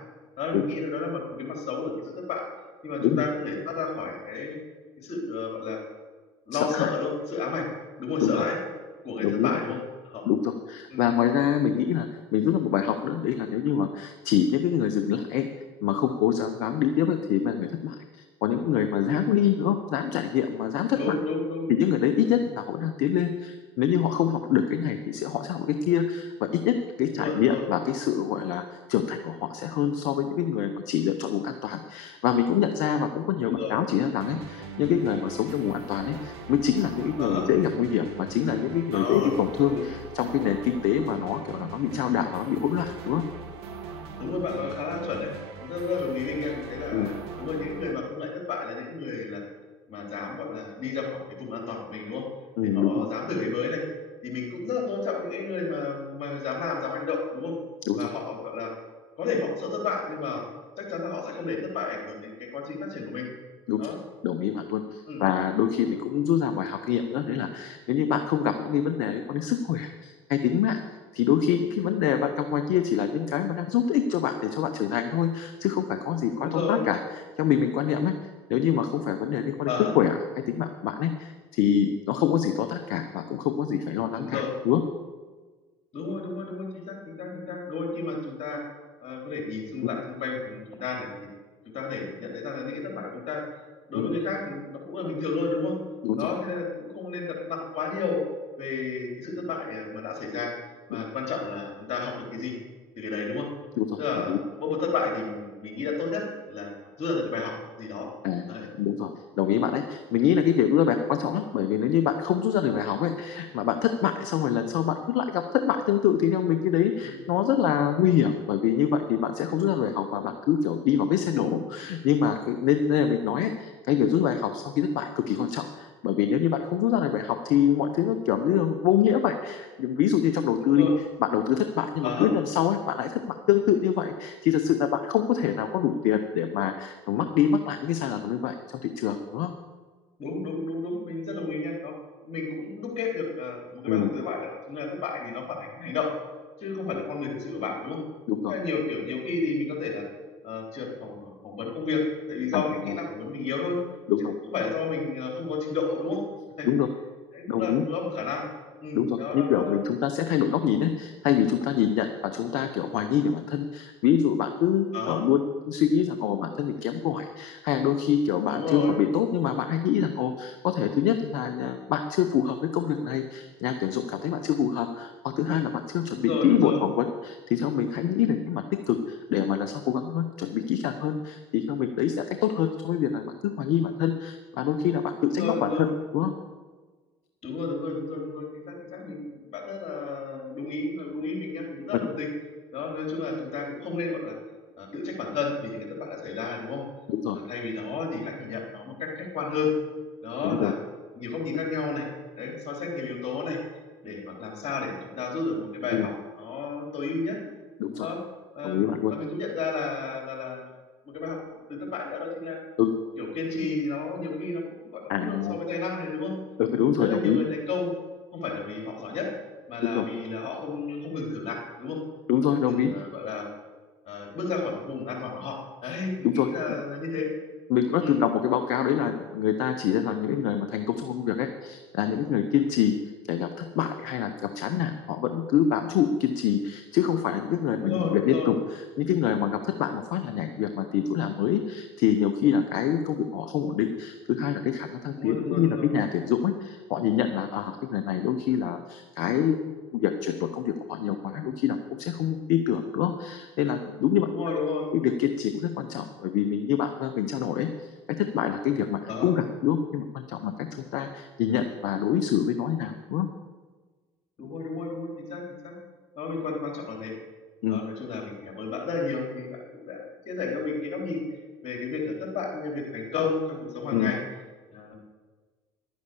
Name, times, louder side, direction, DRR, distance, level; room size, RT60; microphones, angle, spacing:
voice 1, 0.4-2.4 2.8-4.6 5.0-5.8 6.5-7.7 8.0-8.6 9.0-9.8 10.1-10.3 10.9-11.2 20.9-21.7 22.2-22.4 27.0-27.6 33.5-33.8 37.2-37.5 38.9-39.3 39.7-39.9 44.2-45.3 45.6-49.4 49.9-52.2 52.6-53.8 54.2-57.5 58.0-58.7 59.2-60.4 60.8-63.3 63.8-64.0 65.1-65.2 76.4-76.8 79.7-79.9 84.1-84.5 85.9-88.6 89.0-91.3 91.7-93.4 93.9-95.7 96.2-98.2 98.6-100.5 100.9-102.5 103.0-103.5 104.0-104.3 104.6-108.1 108.5-108.7 117.0-117.1 121.3-121.5 130.7-130.9 132.0-132.3 140.2-141.9 142.2-146.1 146.6-148.0 148.5-150.0 150.4-153.8 154.5-156.2 156.6-156.7 157.3-158.5 158.8-159.8 164.9-165.2 168.5-169.0 176.1-176.8 185.3-185.9 187.4-192.3 192.7-194.4 194.8-196.8 197.3-199.7 200.2-200.7 201.1-202.0 202.4-203.6 204.0-206.1 206.4-207.4 208.0-208.2 208.5-210.7 211.0-211.4 211.7-212.6 213.2-214.6 214.9-216.3 216.7-217.9 218.3-219.3 219.7-222.0 222.5-223.5 224.1-227.3 228.0-228.1 237.8-238.5 245.1-245.9 254.2-254.9 259.1-259.3 264.4-265.8 266.2-267.1 267.7-274.2 274.7-274.9, left 4 dB, 55° left, 0 dB, 3.8 m, -32 dB
voice 2, 6.5-6.9 8.2-8.3 9.2-9.6 10.2-15.5 15.8-21.1 21.8-43.2 46.9-47.1 52.6-53.1 57.9-58.1 63.7-63.9 64.2-70.8 71.1-77.0 77.4-78.1 78.5-84.8 93.9-94.1 96.0-96.3 100.9-101.1 103.8-104.4 108.2-109.1 109.4-130.9 131.2-133.2 133.5-138.6 138.8-139.5 143.9-144.1 148.3-148.5 152.5-153.0 154.1-154.3 156.6-156.9 157.5-157.8 158.9-165.4 165.7-186.3 197.1-197.4 200.4-200.7 205.9-206.1 207.8-208.1 208.6-209.1 212.8-213.0 215.1-215.6 216.6-217.4 219.9-220.1 222.3-222.9 226.2-226.5 227.7-233.0 233.3-238.6 239.0-254.3 254.9-257.7 258.2-263.3 267.6-267.8 273.9-274.1, left 10 dB, 70° left, 8 dB, 0.8 m, -25 dB
sound 1, 34.2-47.9, right 5 dB, 85° right, 1.4 m, -41 dB
11.5 x 9.4 x 6.9 m, 1.3 s
hypercardioid pair, 65°, 13 cm